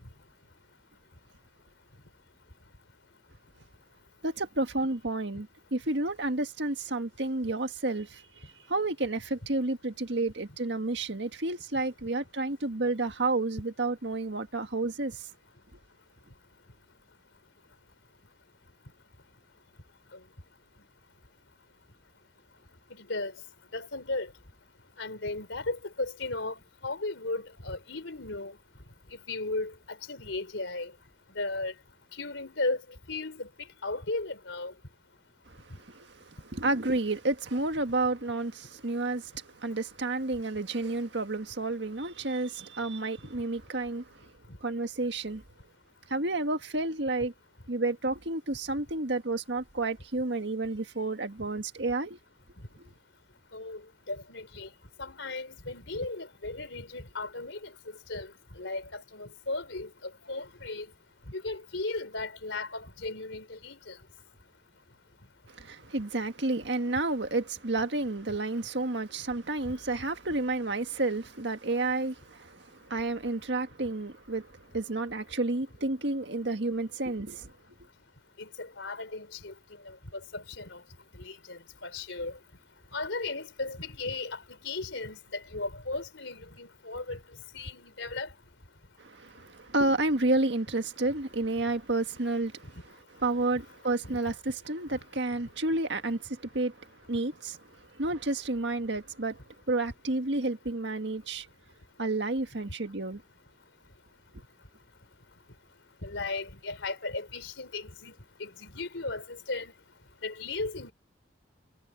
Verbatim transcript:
That's a profound point. If you do not understand something yourself, how we can effectively articulate it in a mission? It feels like we are trying to build a house without knowing what a house is. Um, it does, doesn't it? And then there is the question of how we would uh, even know if we would achieve the A G I. The Turing test feels a bit outdated now. Agreed. It's more about non nuanced understanding and the genuine problem solving, not just a mi- mimicking conversation. Have you ever felt like you were talking to something that was not quite human even before advanced A I? Oh, definitely. Sometimes, when dealing with very rigid automated systems like customer service or phone trees, you can feel that lack of genuine intelligence. Exactly, and now it's blurring the line so much. Sometimes I have to remind myself that A I I I am interacting with is not actually thinking in the human sense. It's a paradigm shift in our perception of intelligence for sure. Are there any specific A I applications that you are personally looking forward to seeing develop? Uh, I'm really interested in A I personal powered personal assistant that can truly a- anticipate needs, not just reminders, but proactively helping manage a life and schedule. Like a hyper efficient exec- executive assistant that lives in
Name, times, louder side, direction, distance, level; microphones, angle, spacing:
voice 1, 4.2-15.3 35.5-44.3 44.6-45.4 46.1-47.3 47.7-52.2 52.8-52.9 65.5-77.5 89.0-97.6 97.9-99.4 99.7-101.5 102.0-103.2, right 2 dB, 65° right, 1.7 m, -31 dB
voice 2, 22.9-23.3 23.7-24.3 25.0-28.6 29.1-30.9 31.4-31.7 32.2-32.8 33.1-33.5 33.8-34.7 44.5-44.6 53.5-53.8 54.1-54.7 55.0-57.7 58.1-60.9 61.3-64.0 78.4-79.5 79.9-80.8 81.1-82.4 82.9-87.2 87.5-88.3 106.0-108.1 108.4-109.7 110.2-110.9, left 3 dB, 85° left, 3.6 m, -36 dB
head